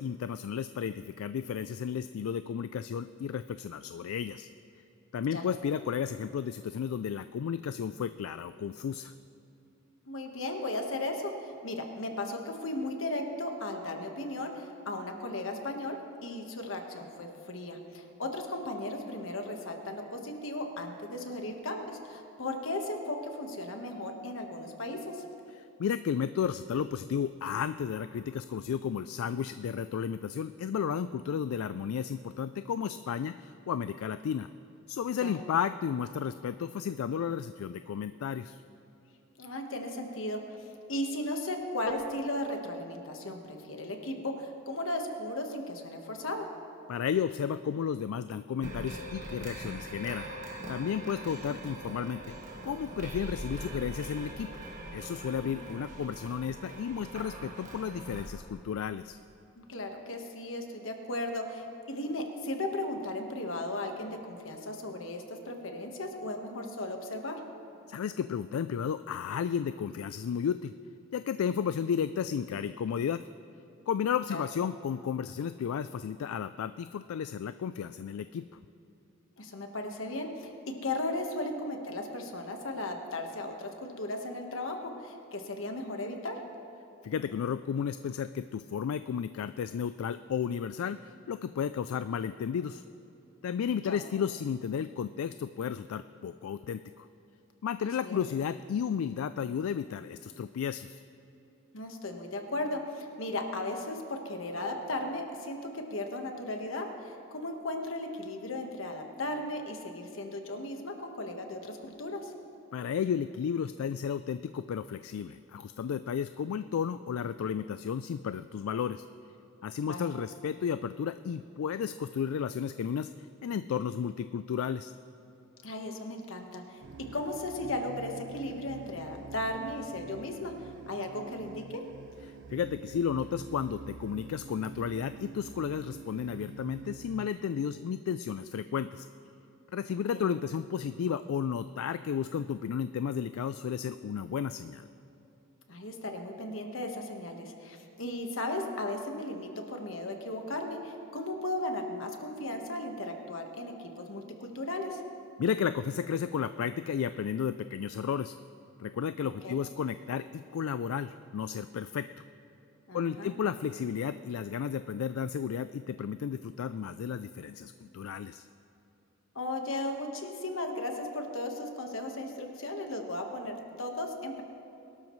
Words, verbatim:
internacionales para identificar diferencias en el estilo de comunicación y reflexionar sobre ellas. También ya. puedes pedir a colegas ejemplos de situaciones donde la comunicación fue clara o confusa. Muy bien, voy a hacer eso. Mira, me pasó que fui muy directo al dar mi opinión a una colega español y su reacción fue fría. Otros compañeros primero resaltan lo positivo antes de sugerir cambios. ¿Por qué ese enfoque funciona mejor en algunos países? Mira que el método de resaltar lo positivo antes de dar críticas, conocido como el sándwich de retroalimentación, es valorado en culturas donde la armonía es importante, como España o América Latina. Suaviza el impacto y muestra respeto, facilitando la recepción de comentarios. Ah, tiene sentido. Y si no sé cuál estilo de retroalimentación prefiere el equipo, ¿cómo lo descubro sin que suene forzado? Para ello, observa cómo los demás dan comentarios y qué reacciones generan. También puedes preguntarte informalmente cómo prefieren recibir sugerencias en el equipo. Eso suele abrir una conversación honesta y muestra respeto por las diferencias culturales. Claro que sí, estoy de acuerdo. Y dime, ¿sirve preguntar en privado a alguien de confianza sobre estas preferencias o es mejor solo observar? Sabes que preguntar en privado a alguien de confianza es muy útil, ya que te da información directa sin cara y comodidad. Combinar observación con conversaciones privadas facilita adaptarte y fortalecer la confianza en el equipo. Eso me parece bien. ¿Y qué errores suelen cometer las personas al adaptarse a otras culturas en el trabajo? ¿Qué sería mejor evitar? Fíjate que un error común es pensar que tu forma de comunicarte es neutral o universal, lo que puede causar malentendidos. También imitar estilos sin entender el contexto puede resultar poco auténtico. Mantener la curiosidad y humildad ayuda a evitar estos tropiezos. No estoy muy de acuerdo. Mira, a veces por querer adaptarme siento que pierdo naturalidad. ¿Cómo encuentro el equilibrio entre adaptarme y seguir siendo yo misma con colegas de otras culturas? Para ello, el equilibrio está en ser auténtico pero flexible, ajustando detalles como el tono o la retroalimentación sin perder tus valores. Así muestras respeto y apertura y puedes construir relaciones genuinas en entornos multiculturales. Ay, eso me encanta. ¿Y cómo sé si ya logré ese equilibrio entre adaptarme y ser yo misma? ¿Hay algo que lo indique? Fíjate que sí lo notas cuando te comunicas con naturalidad y tus colegas responden abiertamente sin malentendidos ni tensiones frecuentes. Recibir retroalimentación positiva o notar que buscan tu opinión en temas delicados suele ser una buena señal. Ay, estaré muy pendiente de esas señales. Y, ¿sabes? A veces me limito por miedo a equivocarme. ¿Cómo puedo ganar más confianza al interactuar en equipos multiculturales? Mira que la confianza crece con la práctica y aprendiendo de pequeños errores. Recuerda que el objetivo es conectar y colaborar, no ser perfecto. Con el tiempo, la flexibilidad y las ganas de aprender dan seguridad y te permiten disfrutar más de las diferencias culturales. Oye, muchísimas gracias por todos tus consejos e instrucciones. Los voy a poner todos en práctica.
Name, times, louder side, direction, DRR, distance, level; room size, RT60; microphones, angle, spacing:
voice 1, 0.0-4.5 5.1-9.1 25.8-34.5 34.9-38.6 46.9-50.3 50.7-52.2 52.6-54.5 54.9-59.2 67.9-70.7 71.1-73.2 73.9-78.4 87.0-92.8 93.4-97.1 97.6-101.0 112.7-119.1 119.6-123.1 123.4-124.9 132.3-139.1 139.7-144.9 155.4-158.4 158.8-162.1 162.9-168.5, left 7 dB, 85° left, 12 dB, 0.3 m, -33 dB
voice 2, 10.1-25.2 35.2-35.4 39.4-46.5 55.4-55.7 59.7-67.4 74.3-74.4 79.4-80.5 80.8-86.4 93.8-94.0 98.0-98.2 101.7-112.3 119.8-120.1 125.6-126.8 127.1-131.8 139.9-140.3 145.7-155.0 159.4-159.6 162.9-163.3 169.3-174.4, left 1 dB, 70° left, 4 dB, 1.4 m, -36 dB
sound 1, 48.6-58.3, right 1 dB, 35° right, 1.5 m, -42 dB
sound 2, 126.8-137.3, right 4 dB, 55° right, 0.4 m, -47 dB
22.5 x 12.5 x 3.2 m, 2.9 s
head